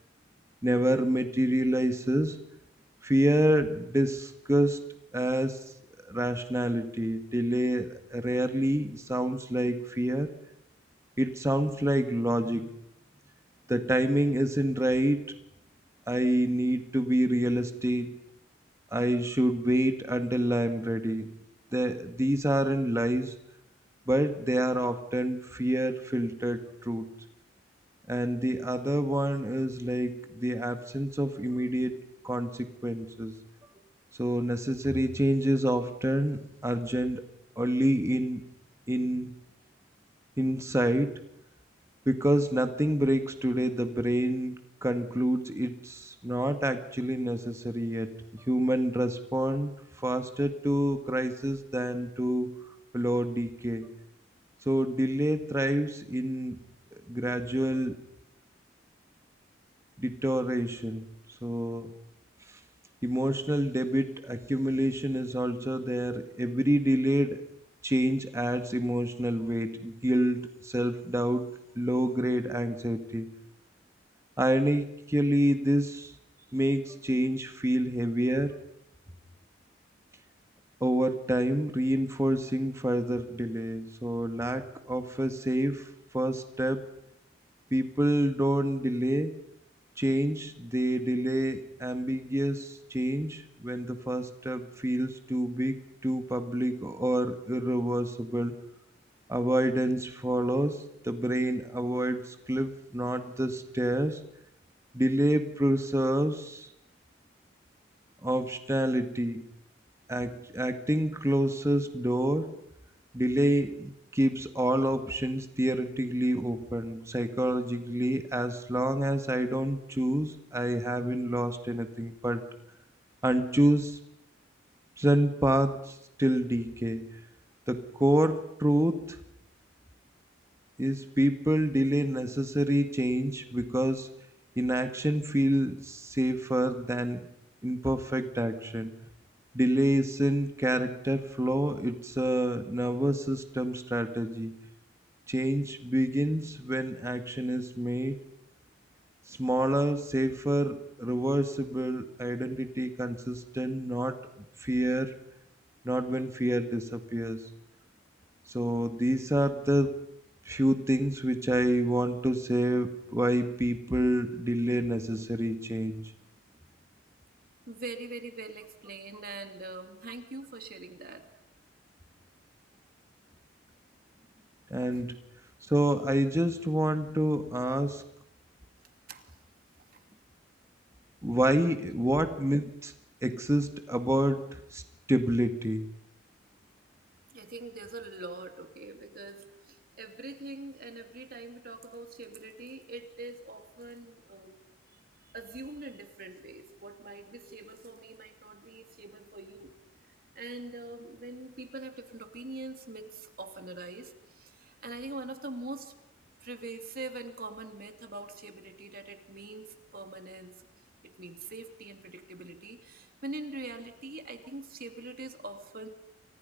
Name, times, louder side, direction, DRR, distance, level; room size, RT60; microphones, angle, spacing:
voice 1, 0.6-2.5 3.0-4.8 5.1-5.6 6.1-10.3 11.2-12.7 13.7-15.4 16.1-18.2 18.9-21.3 21.7-23.3 24.1-27.1 28.1-32.0 32.2-33.4 34.2-37.2 37.6-38.4 38.9-39.4 40.4-41.2 42.1-52.6 52.9-53.9 54.7-56.6 57.1-58.0 60.0-61.1 61.4-61.9 63.0-67.4 67.8-73.3 74.4-76.1 76.5-78.6 80.8-85.9 86.1-86.8 87.7-89.5 90.0-98.6 99.3-104.3 104.9-106.7 108.2-109.5 110.1-112.6 113.1-122.4 123.2-124.0 125.0-127.1 127.7-129.2 130.8-134.1 134.6-137.3 137.6-138.9 139.5-144.6 145.3-148.2 149.3-155.2 155.8-157.5 158.5-160.0 160.5-166.1 174.7-175.2 175.7-178.0 181.2-182.9 183.2-184.8 185.1-185.9, right 1 dB, 15° right, 8 dB, 2.0 m, -28 dB
voice 2, 167.7-171.2 174.9-175.0 179.1-179.3 181.9-182.1 187.3-194.6 195.3-199.7 200.3-205.9 206.4-210.5 211.0-215.9, right 2 dB, 50° right, 7 dB, 2.8 m, -43 dB
30.0 x 24.5 x 5.6 m, 0.79 s
head